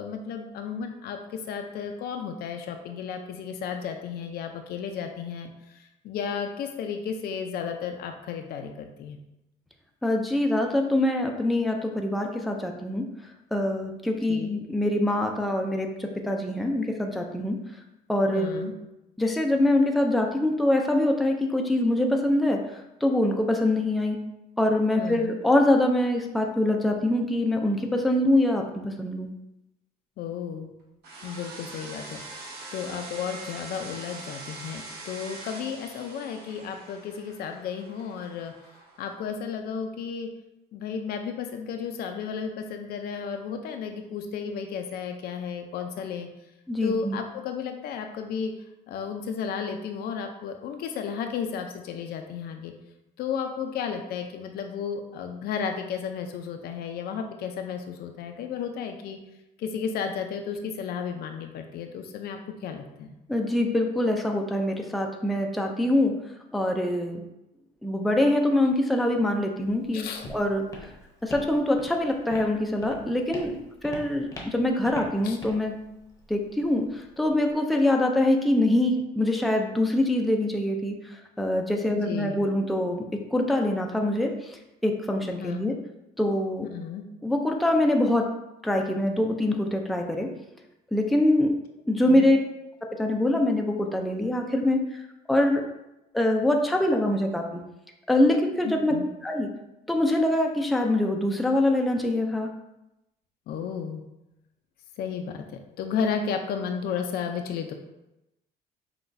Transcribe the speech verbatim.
मतलब अमूमन आपके साथ कौन होता है शॉपिंग के लिए? आप किसी के साथ जाती हैं या आप अकेले जाती हैं? या किस तरीके से ज़्यादातर आप खरीदारी करती हैं? अ, जी, ज़्यादातर तो मैं अपने या तो परिवार के साथ जाती हूँ, अ, क्योंकि जी। मेरी माता और मेरे जो पिताजी हैं, उनके साथ जाती हूँ। और हाँ। जैसे जब मैं उनके साथ जाती हूँ, तो ऐसा भी होता है कि कोई चीज़ मुझे पसंद है, तो वो उनको पसंद नहीं आई, और मैं फिर हाँ। और ज़्यादा मैं इस बात पे उलझ जाती हूँ कि मैं उनकी पसंद लूँ या अपनी पसंद लूँ। ओह! बिल्कुल सही बात है। तो आप और ज़्यादा उलझ जाती हैं। तो कभी ऐसा हुआ है कि आप किसी के साथ गई हों और आपको ऐसा लगा हो कि भई मैं भी पसंद कर रही हूँ, सामने वाला भी पसंद कर रहा है और वो होता है ना कि पूछते हैं कि भई कैसा है, क्या है, कौन-सा लें? जी, तो जी। आपको कभी लगता है आप कभी अ, उनसे सलाह लेती हो और आप उनकी सलाह के हिसाब से चली जाती हैं आगे। तो आपको क्या लगता है कि मतलब वो अ, घर आके कैसा महसूस होता है या वहाँ पे कैसा महसूस होता है? कई बार होता है कि किसी के साथ जाते हो तो उसकी सलाह भी माननी पड़ती है, तो उस समय आपको क्या लगता है? अ, जी, बिल्कुल ऐसा होता है मेरे साथ। मैं जाती हूँ, और वो बड़े हैं तो मैं उनकी सलाह भी मान लेती हूँ कि, और सच कहूँ तो अच्छा भी लगता है उनकी सलाह। लेकिन फिर जब मैं घर आती हूँ तो मैं देखती हूँ, तो मेरे को फिर याद आता है कि नहीं, मुझे शायद दूसरी चीज़ लेनी चाहिए थी। अ, जैसे अगर मैं जी। बोलूँ तो एक कुर्ता लेना था मुझे, एक फ़ंक्शन के हाँ, लिए। तो हाँ। वो कुर्ता मैंने बहुत ट्राई किया, मैंने दो तीन कुर्ते ट्राई करे। लेकिन जो मेरे हुँ। माता-पिता ने बोला, मैंने वो कुर्ता ले लिया आखिर में, और अ, वो अच्छा भी लगा मुझे काफ़ी। अ, लेकिन फिर जब मैं हुँ। घर आई, तो मुझे लगा कि शायद मुझे वो दूसरा वाला लेना चाहिए था। ओह! सही बात है। तो घर आके आपका मन थोड़ा-सा विचलित हो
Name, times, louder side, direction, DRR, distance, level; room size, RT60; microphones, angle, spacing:
voice 1, 0.0-9.2 14.3-14.6 18.3-18.7 24.9-25.3 30.2-30.7 31.2-38.5 39.0-40.3 40.7-46.3 46.8-48.5 48.9-52.7 53.2-59.2 59.6-63.1 69.9-70.3 75.2-75.4 81.9-82.4 85.4-85.7 86.6-87.0 92.0-92.3 98.6-99.1 103.5-104.0 105.0-105.4 105.8-107.7, left 6 dB, 65° left, 5 dB, 0.5 m, -33 dB
voice 2, 10.0-13.0 13.5-17.6 18.1-18.7 19.2-24.2 24.6-29.3 46.7-47.2 63.3-66.2 66.5-67.2 67.8-70.6 71.2-73.6 73.8-75.8 76.3-85.7 86.2-86.7 87.2-88.3 88.6-90.3 90.9-91.5 91.9-92.4 92.8-95.0 95.3-95.6 96.1-97.6 98.1-99.0 99.2-99.5 99.9-102.5, left 1 dB, ahead, 2 dB, 0.4 m, -24 dB
sound 1, 31.0-39.2, right 3 dB, 70° right, 0.8 m, -43 dB
Walk footsteps, 69.6-77.5, left 1 dB, 20° left, 0.8 m, -45 dB
5.8 x 2.3 x 2.6 m, 0.91 s
cardioid pair, 110°, 17 cm